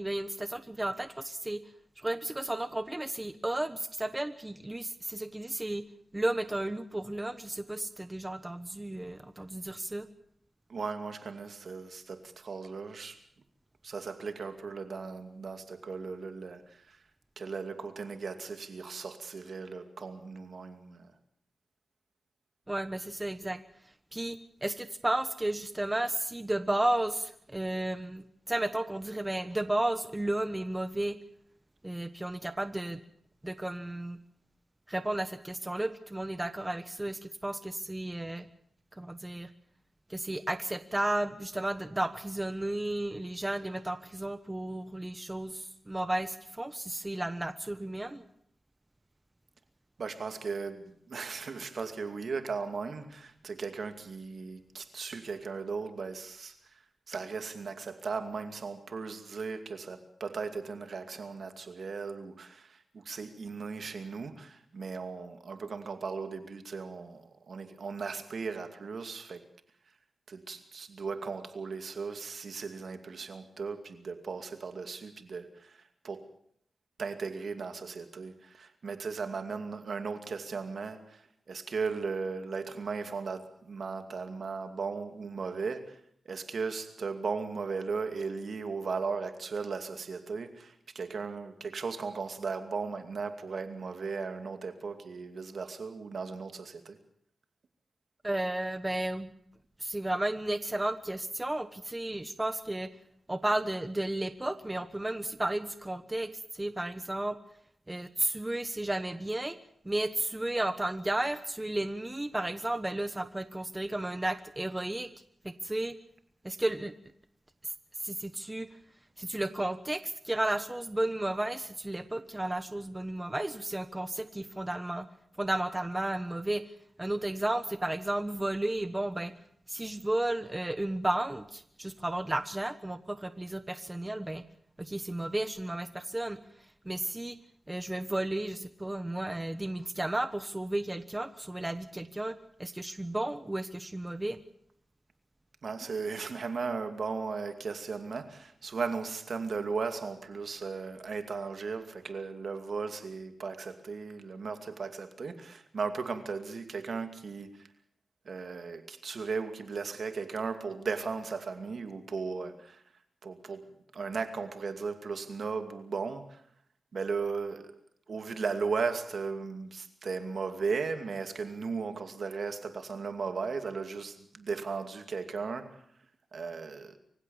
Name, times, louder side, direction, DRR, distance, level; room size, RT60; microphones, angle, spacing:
voice 1, 0.0-1.6 2.0-5.8 6.1-10.1 22.7-23.6 24.1-31.2 31.8-33.0 33.4-34.2 34.9-38.5 39.0-39.5 40.1-48.2 98.2-99.3 99.8-102.9 103.3-107.4 107.9-109.6 109.8-115.1 115.4-116.0 116.4-116.9 117.6-117.7 118.0-118.7 119.2-125.1 125.4-126.6 127.0-129.3 129.7-134.4 134.8-136.4 136.8-137.4 137.7-142.3 142.6-144.4, right 1 dB, 20° right, 11 dB, 1.2 m, -33 dB
voice 2, 10.7-13.2 13.8-17.0 17.4-21.1 50.0-56.8 57.1-69.5 70.3-76.2 77.0-86.0 86.3-97.0 145.6-157.7 158.3-162.8 163.2-163.7 163.9-166.4 166.9-167.8 168.1-175.8 176.3-177.0, right 5 dB, 70° right, 7 dB, 2.5 m, -36 dB
24.5 x 16.0 x 7.2 m, 0.67 s
cardioid pair, 70°, 0 cm